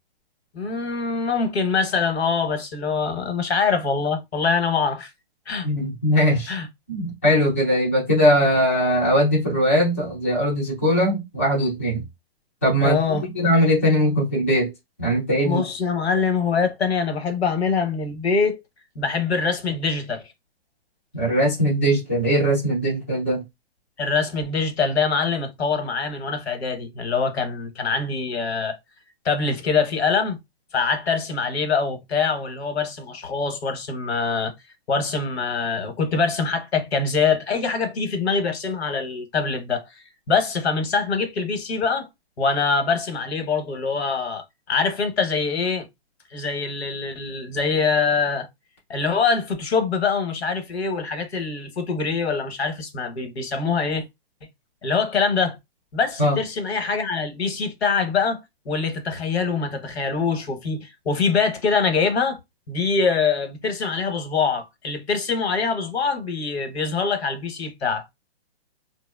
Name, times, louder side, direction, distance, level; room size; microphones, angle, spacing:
voice 1, 0.5-5.1 5.5-5.7 6.5-6.7 12.8-13.2 15.4-18.6 18.9-20.2 24.0-28.8 29.2-30.4 30.7-34.5 34.9-42.1 42.4-45.9 46.3-48.5 48.9-54.0 54.8-55.6 55.9-58.4 58.6-62.4 62.7-68.0, left 5 dB, 80° left, 1.0 m, -24 dB
voice 2, 5.6-6.6 6.9-12.0 12.6-14.7 15.0-15.6 21.1-23.4 56.2-56.4, equal, 15° left, 0.4 m, -20 dB
2.7 x 2.0 x 2.2 m
hypercardioid pair, 170°, 32 cm